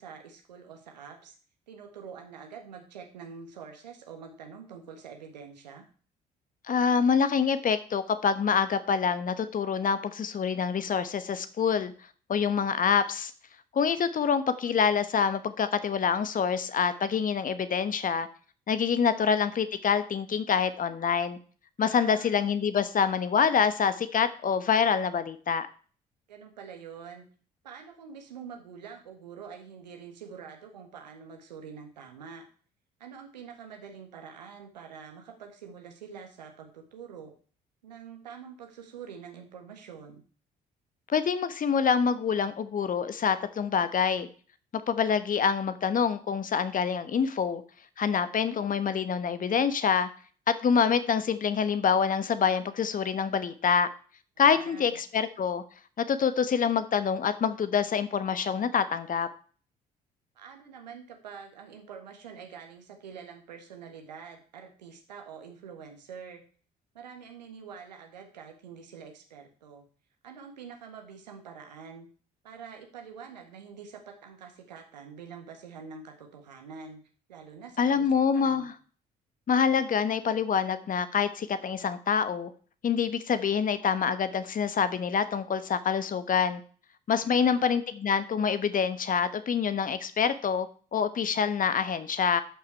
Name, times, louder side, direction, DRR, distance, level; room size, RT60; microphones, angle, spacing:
voice 1, 0.0-1.4 1.7-5.8 19.0-19.2 21.8-22.4 26.3-27.3 27.6-32.5 33.0-37.3 37.8-40.2 54.4-55.0 60.3-66.4 66.9-69.9 70.2-72.1 72.4-77.0 77.3-78.7 87.1-87.7, right 6 dB, 85° right, 3 dB, 1.7 m, -46 dB
voice 2, 6.7-11.9 12.3-13.3 13.7-18.3 18.7-21.4 21.8-25.7 41.1-44.3 44.9-47.6 48.0-50.1 50.5-53.9 54.4-55.6 56.0-59.3 77.8-78.7 79.5-82.5 82.8-86.6 87.1-92.4, left 6 dB, 40° left, 12 dB, 1.2 m, -26 dB
12.0 x 5.9 x 4.6 m, 0.41 s
figure-of-eight pair, 50°, 21 cm